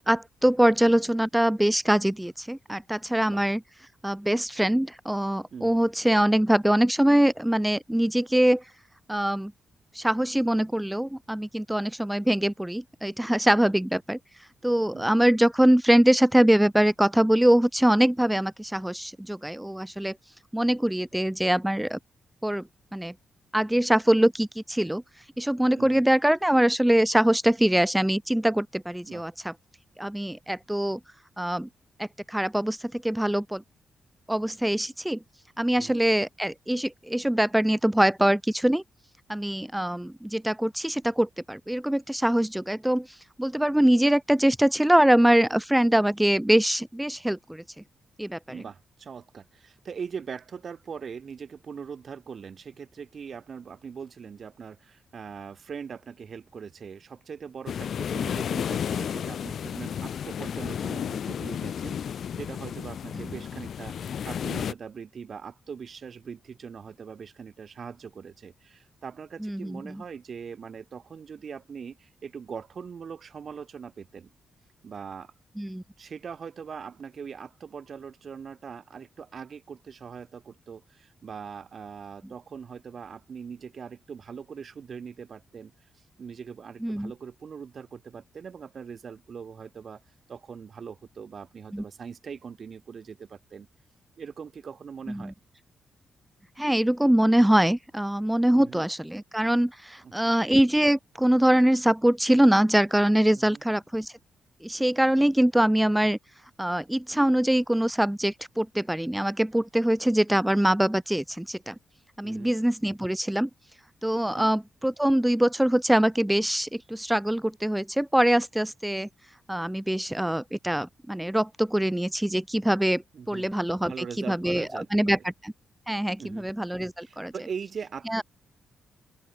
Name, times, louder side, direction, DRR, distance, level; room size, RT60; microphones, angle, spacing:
voice 1, 0.1-3.6 4.0-8.6 9.1-9.5 9.9-14.2 14.6-20.1 20.5-22.0 22.4-22.6 22.9-23.1 23.5-25.0 25.4-29.5 30.0-31.0 31.4-31.7 32.0-33.6 34.3-35.2 35.6-38.8 39.3-47.6 48.2-48.4 58.2-58.3 69.4-69.8 75.6-75.8 86.8-87.1 91.7-91.8 95.1-95.3 96.6-104.1 104.6-106.2 106.6-111.7 112.2-113.5 114.0-119.1 119.5-123.0 123.3-125.5 125.9-127.3 128.1-128.2, right 1 dB, 5° right, 0.4 m, -23 dB
voice 2, 48.5-64.0 64.2-74.3 74.8-75.3 76.0-85.7 86.2-90.0 90.3-93.7 94.2-95.3 98.5-98.9 100.0-100.1 103.4-103.6 112.2-112.5 114.3-114.5 123.1-123.5 123.8-124.9 125.1-125.2 126.2-126.5 127.0-128.2, right 6 dB, 55° right, 1.0 m, -41 dB
Beach Waves Distant, 57.7-64.7, left 8 dB, 70° left, 1.1 m, -32 dB
open air
cardioid pair, 80°, 0 cm